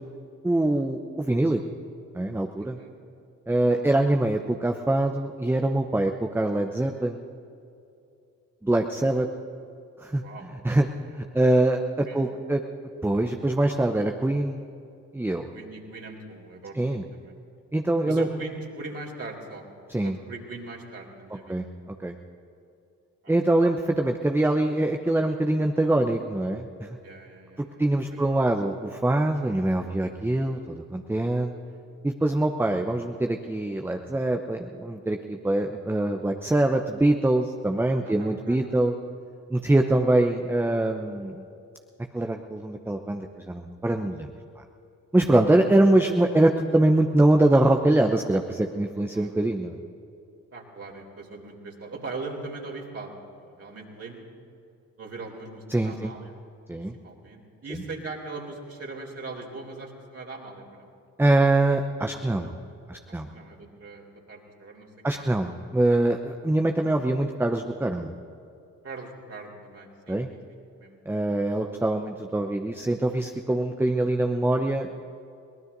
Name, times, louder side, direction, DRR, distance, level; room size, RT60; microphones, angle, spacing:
voice 1, 0.4-1.6 2.1-2.8 3.5-7.2 8.6-9.3 10.0-10.2 10.6-10.9 11.1-12.6 13.0-14.6 15.1-15.5 16.7-17.0 17.7-18.3 19.9-20.2 21.5-21.6 22.0-22.2 23.3-27.0 27.8-31.5 32.0-39.0 39.5-41.4 42.1-44.3 45.1-49.8 55.7-56.1 56.7-56.9 57.7-57.8 61.2-62.5 62.9-63.3 65.0-68.1 70.1-70.3 71.1-75.0, right 1 dB, 5° right, 4 dB, 0.8 m, -24 dB
voice 2, 15.5-17.3 18.0-19.6 20.0-21.6 23.2-23.4 25.8-25.9 27.0-28.3 31.1-31.3 31.7-31.8 38.0-38.8 39.8-40.0 49.1-49.3 50.5-54.3 55.0-56.3 57.0-60.9 63.1-65.3 68.8-70.4 70.7-71.2, right 3 dB, 45° right, 0 dB, 3.2 m, -40 dB
22.5 x 19.0 x 2.7 m, 2.6 s
hypercardioid pair, 45°, 34 cm